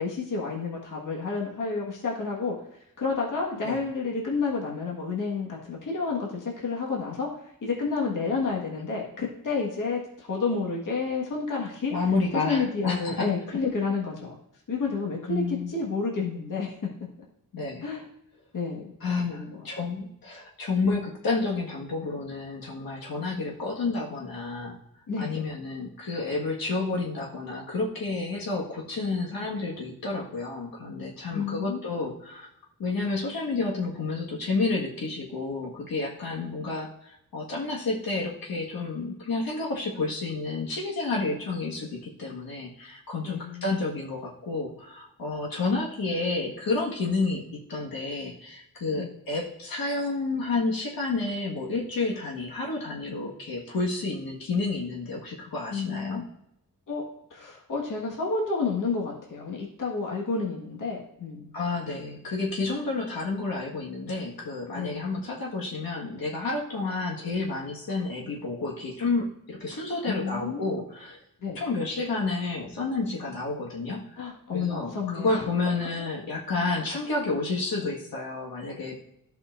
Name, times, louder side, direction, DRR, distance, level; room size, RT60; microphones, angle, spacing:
voice 1, 0.0-2.5 3.0-11.9 12.3-14.3 14.7-16.7 17.8-18.1 18.5-19.6 25.1-25.4 31.3-31.8 43.2-43.8 49.0-49.1 55.7-56.2 56.9-57.0 57.3-61.5 64.7-65.0 70.1-70.7 71.4-71.6 74.2-75.4, left 4 dB, 60° left, -2 dB, 1.7 m, -30 dB
voice 2, 11.9-13.3 15.3-15.7 17.5-17.9 19.0-24.8 25.2-32.5 32.8-47.4 47.7-56.3 61.5-71.2 71.6-78.9, left 3 dB, 80° left, -3 dB, 1.8 m, -30 dB
14.0 x 5.6 x 2.6 m, 0.79 s
wide cardioid pair, 160°, 35 cm